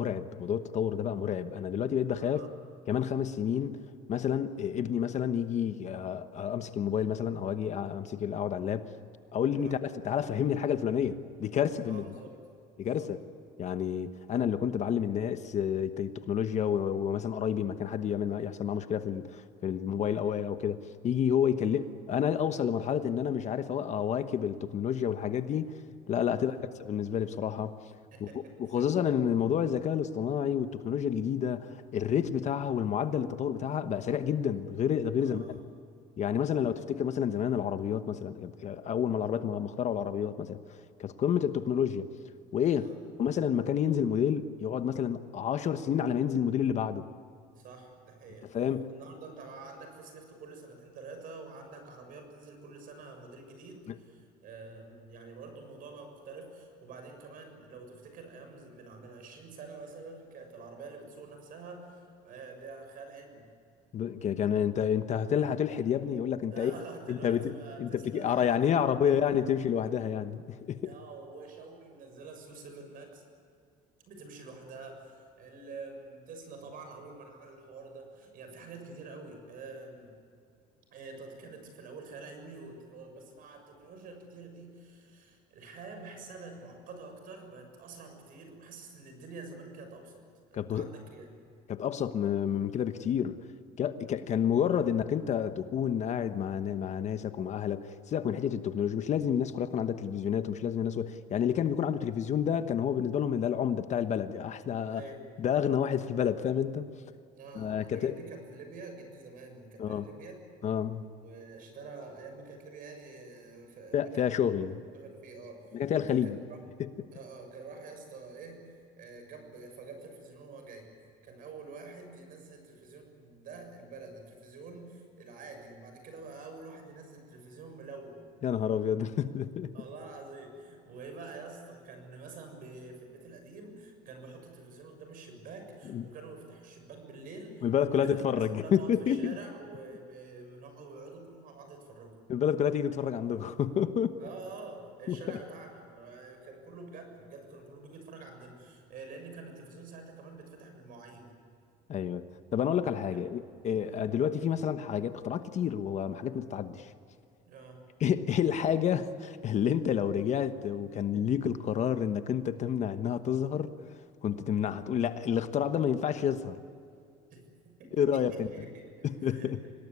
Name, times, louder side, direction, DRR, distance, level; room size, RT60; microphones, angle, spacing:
voice 1, 0.0-2.4 2.9-8.9 9.3-12.0 12.8-13.2 13.6-25.7 26.1-27.8 28.2-28.3 28.6-35.6 36.2-40.6 41.0-42.1 42.5-42.9 43.2-47.1 48.5-48.9 63.9-66.7 67.1-67.5 67.8-70.9 90.5-90.9 91.7-93.4 93.8-105.0 105.4-106.9 107.5-108.2 109.8-110.0 110.6-111.1 113.9-114.8 115.7-116.4 116.8-116.9 128.4-129.7 135.9-136.0 137.6-139.4 142.3-144.2 145.1-145.4 151.9-152.2 152.5-156.9 158.0-163.7 164.2-166.6 168.0-168.5 169.0-169.6, left 8 dB, 45° left, 10 dB, 1.2 m, -29 dB
voice 2, 2.2-2.6 9.6-9.8 11.8-12.4 12.8-13.1 21.6-21.9 26.3-26.6 28.1-29.1 35.2-35.6 36.4-36.7 42.7-43.0 47.6-48.5 48.9-63.5 66.5-69.4 70.8-73.2 74.1-80.2 80.9-90.2 90.5-91.3 94.7-94.9 104.9-105.2 107.3-110.4 111.2-114.6 114.9-115.6 116.1-116.6 117.1-120.9 121.2-128.2 129.7-142.2 144.2-151.3 153.9-154.0 157.5-157.8 167.3-169.5, right 3 dB, 55° right, 5 dB, 6.9 m, -47 dB
25.5 x 18.5 x 9.7 m, 2.4 s
cardioid pair, 125°, 17 cm